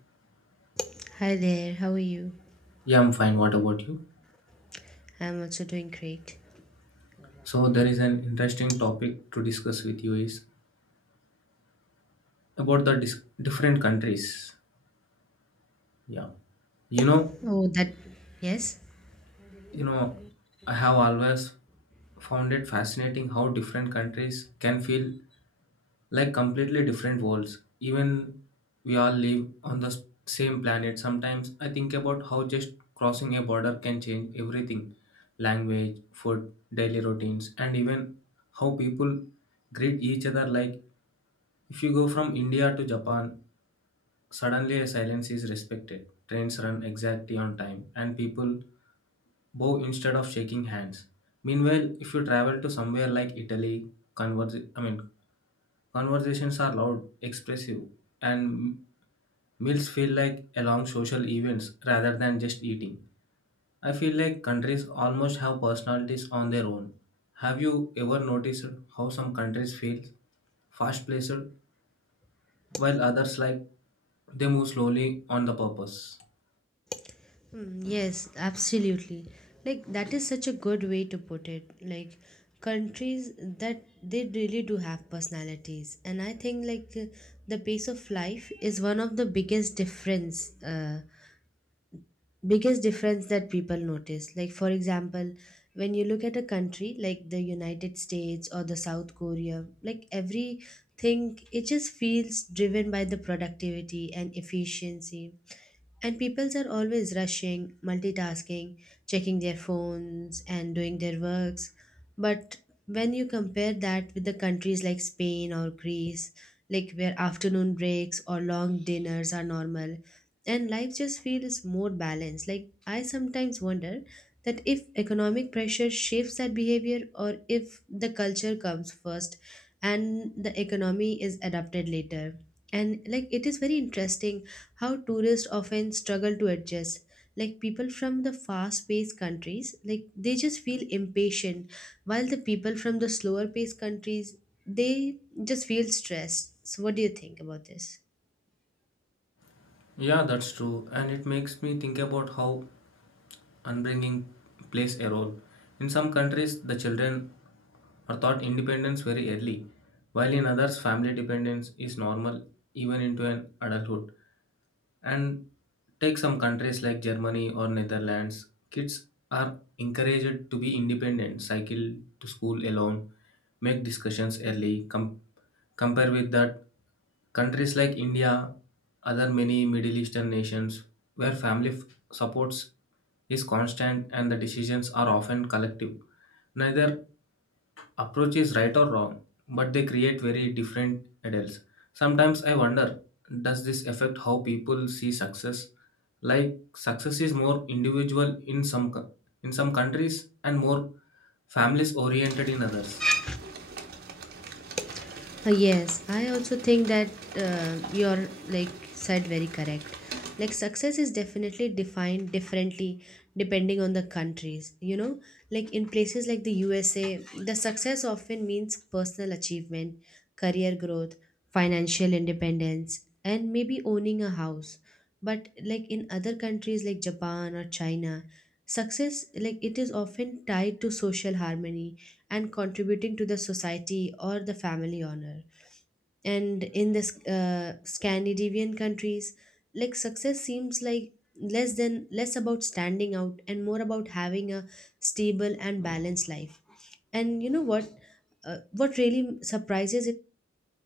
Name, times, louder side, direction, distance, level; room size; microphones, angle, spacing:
voice 1, 0.8-2.4 4.7-6.3 7.2-7.5 17.4-18.8 19.4-20.3 77.5-91.0 92.4-105.7 106.0-111.7 112.2-112.4 112.9-120.0 120.5-132.4 132.7-137.0 137.4-144.3 144.7-148.0 203.0-203.4 204.8-219.9 220.4-221.1 221.5-223.0 223.2-224.8 225.2-228.2 228.7-235.4 236.2-239.3 239.7-241.1 241.4-246.5 246.8-247.9 248.4-250.1, equal, 5° left, 0.3 m, -30 dB
voice 2, 2.9-4.0 7.5-10.4 12.6-14.5 16.1-16.3 16.9-17.2 19.7-20.1 20.7-21.5 22.2-25.1 26.1-27.6 27.8-28.3 28.8-30.0 30.3-32.6 33.0-34.8 35.4-35.9 36.2-36.4 36.7-38.0 38.6-39.2 39.7-40.7 41.7-43.3 44.3-45.6 45.9-46.0 46.3-48.6 49.5-51.0 51.4-53.8 54.2-55.0 55.9-57.8 58.2-58.7 59.6-63.0 63.8-66.9 67.4-70.0 70.8-71.4 72.8-73.6 74.3-76.1 150.0-152.6 153.6-154.2 154.7-155.3 155.8-157.2 158.1-159.6 160.1-162.4 162.7-164.0 165.0-165.3 166.0-168.4 168.7-169.0 169.3-169.5 169.8-173.0 173.6-175.1 175.8-176.5 177.3-178.5 179.0-180.8 181.2-181.7 182.1-182.6 183.3-185.9 186.6-186.9 188.0-189.1 189.5-191.0 191.2-191.6 192.0-192.9 193.3-195.6 196.2-196.5 196.7-199.0 199.4-200.8 201.5-203.0, left 2 dB, 75° left, 1.4 m, -27 dB
sound 1, 202.2-210.5, right 4 dB, 50° right, 1.1 m, -42 dB
4.8 x 4.7 x 4.5 m
head